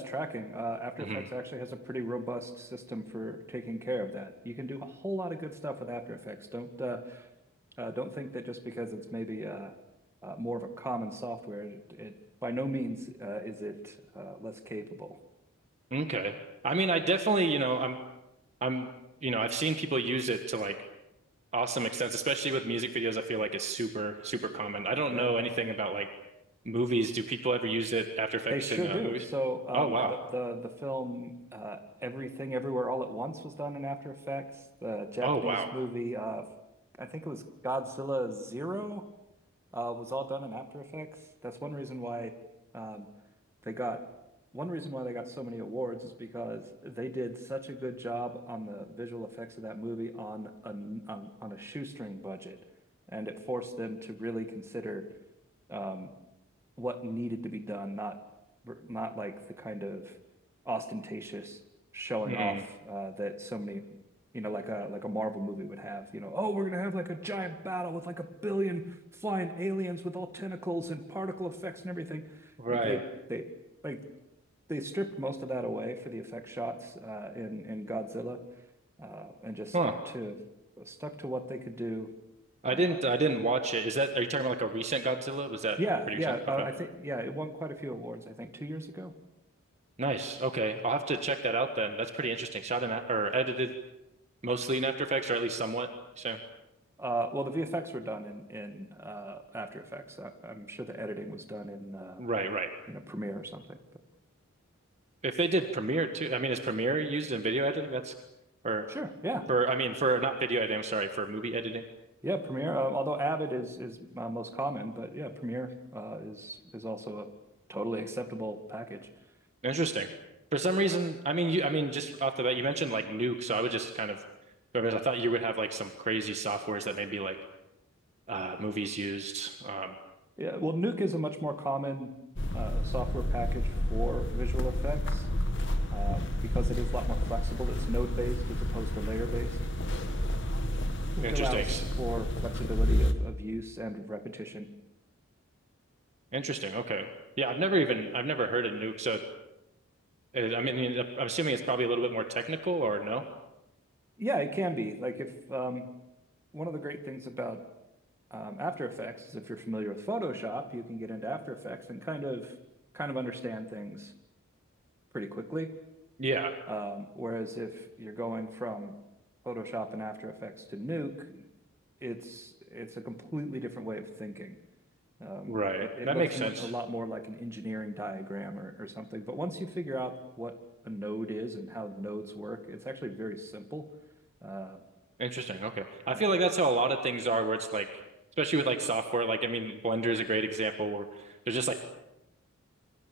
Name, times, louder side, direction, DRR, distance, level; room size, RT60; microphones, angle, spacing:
voice 1, 0.0-7.3 7.8-9.7 10.2-12.1 12.4-15.2 25.1-25.3 28.5-36.5 37.0-39.0 39.7-42.4 42.7-43.1 43.7-44.0 44.5-52.6 53.1-55.0 55.7-56.1 56.8-58.2 58.6-60.1 60.7-61.6 61.9-63.8 64.3-73.0 73.3-73.5 73.8-74.0 74.7-78.4 79.0-80.4 80.8-82.1 82.7-83.0 85.8-89.1 97.0-102.2 102.9-103.8 108.9-109.5 112.2-117.3 117.7-119.1 130.4-132.1 132.5-135.3 135.9-139.6 141.2-144.7 154.2-155.9 156.5-157.6 158.3-162.6 162.9-164.1 165.1-165.7 166.7-169.0 169.4-171.5 172.0-174.6 175.2-180.5 180.8-183.9 184.4-184.8 186.1-186.2, right 1 dB, 10° right, 6 dB, 2.1 m, -36 dB
voice 2, 15.9-16.4 16.6-18.0 18.6-18.9 19.2-20.7 21.5-26.1 26.6-29.2 29.7-30.1 35.2-35.7 62.3-62.6 72.6-73.0 79.7-80.0 82.6-85.8 86.1-86.2 90.0-93.7 94.4-95.9 96.2-96.4 102.2-102.7 105.2-108.1 108.6-108.9 109.5-111.8 119.6-120.1 120.5-124.2 124.7-127.4 128.3-129.9 141.2-141.8 146.3-147.1 147.4-149.2 150.3-153.2 166.2-166.6 175.5-176.7 185.2-188.0 188.4-191.7, right 2 dB, 30° right, 7 dB, 1.6 m, -30 dB
sound 1, 132.4-143.1, left 1 dB, 60° left, 2.3 m, -30 dB
27.5 x 25.0 x 7.1 m, 0.87 s
head